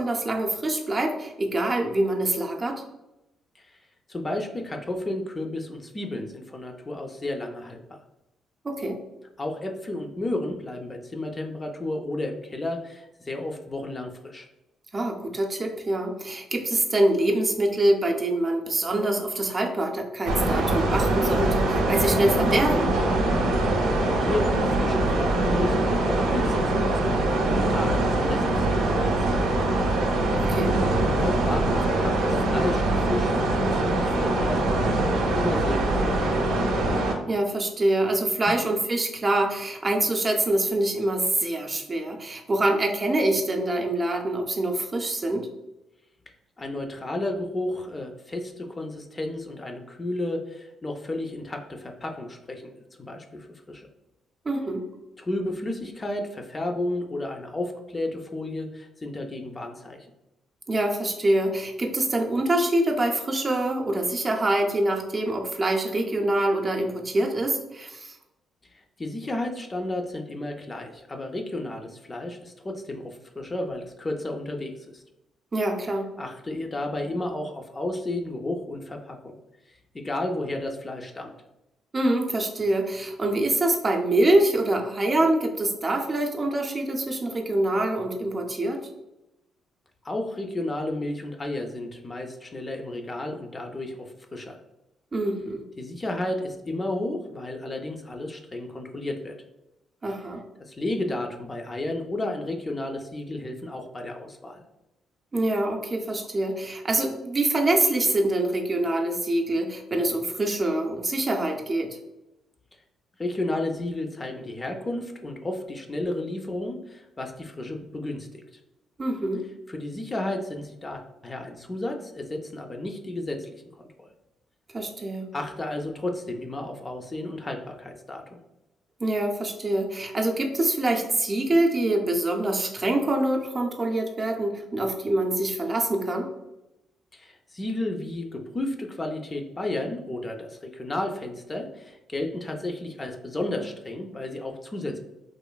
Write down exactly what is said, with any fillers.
das lange frisch bleibt, egal wie man es lagert? Zum Beispiel Kartoffeln, Kürbis und Zwiebeln sind von Natur aus sehr lange haltbar. Okay. Auch Äpfel und Möhren bleiben bei Zimmertemperatur oder im Keller sehr oft wochenlang frisch. Ah, guter Tipp, ja. Gibt es denn Lebensmittel, bei denen man besonders auf das Haltbarkeitsdatum achten sollte, weil sie schnell verderben? Tiere und Fische brauchen mindestens fünfundzwanzig Tage, bis sie essentiell sind. Okay. Auch Wartungsarten ist alles schon frisch, funktioniert immer sehr gut. Ja, verstehe. Also Fleisch und Fisch, klar, einzuschätzen, das finde ich immer sehr schwer. Woran erkenne ich denn da im Laden, ob sie noch frisch sind? Ein neutraler Geruch, äh, feste Konsistenz und eine kühle, noch völlig intakte Verpackung sprechen zum Beispiel für Frische. Mhm. Trübe Flüssigkeit, Verfärbungen oder eine aufgeblähte Folie sind dagegen Warnzeichen. Ja, verstehe. Gibt es denn Unterschiede bei Frische oder Sicherheit, je nachdem, ob Fleisch regional oder importiert ist? Die Sicherheitsstandards sind immer gleich, aber regionales Fleisch ist trotzdem oft frischer, weil es kürzer unterwegs ist. Ja, klar. Achte ihr dabei immer auch auf Aussehen, Geruch und Verpackung, egal woher das Fleisch stammt. Mhm, verstehe. Und wie ist das bei Milch oder Eiern? Gibt es da vielleicht Unterschiede zwischen regional und importiert? Auch regionale Milch und Eier sind meist schneller im Regal und dadurch oft frischer. Mhm. Die Sicherheit ist immer hoch, weil allerdings alles streng kontrolliert wird. Aha. Das Legedatum bei Eiern oder ein regionales Siegel helfen auch bei der Auswahl. Ja, okay, verstehe. Also, wie verlässlich sind denn regionale Siegel, wenn es um Frische und Sicherheit geht? Regionale Siegel zeigen die Herkunft und oft die schnellere Lieferung, was die Frische begünstigt. Mhm. Für die Sicherheit sind sie daher ein Zusatz, ersetzen aber nicht die gesetzlichen Kontrollen. Verstehe. Achte also trotzdem immer auf Aussehen und Haltbarkeitsdatum. Ja, verstehe. Also gibt es vielleicht Siegel, die besonders streng kon- kontrolliert werden und auf die man sich verlassen kann? Siegel wie geprüfte Qualität Bayern oder das Regionalfenster gelten tatsächlich als besonders streng, weil sie auch zusätzliche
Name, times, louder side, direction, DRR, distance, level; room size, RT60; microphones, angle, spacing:
voice 1, 0.0-2.8 8.6-9.0 14.9-22.9 30.4-30.8 37.3-45.5 54.5-54.8 60.7-68.1 75.5-76.1 81.9-88.9 95.1-95.6 100.0-100.4 105.3-112.0 119.0-119.4 124.7-125.3 129.0-136.3, right 1 dB, 30° right, 2 dB, 0.5 m, -25 dB
voice 2, 4.1-8.0 9.4-14.5 24.0-29.7 31.2-36.5 38.5-38.6 46.6-52.7 53.0-53.9 55.2-60.0 68.7-75.0 76.2-79.4 79.7-81.3 90.0-94.6 95.8-99.4 100.6-104.6 113.2-118.4 119.7-123.6 125.3-128.4 137.1-145.0, left 1 dB, 25° left, 3 dB, 0.4 m, -32 dB
sound 1, 20.3-37.2, right 1 dB, 90° right, 0.5 m, -23 dB
3.0 x 2.4 x 2.2 m, 0.93 s
cardioid pair, 90°, 0 cm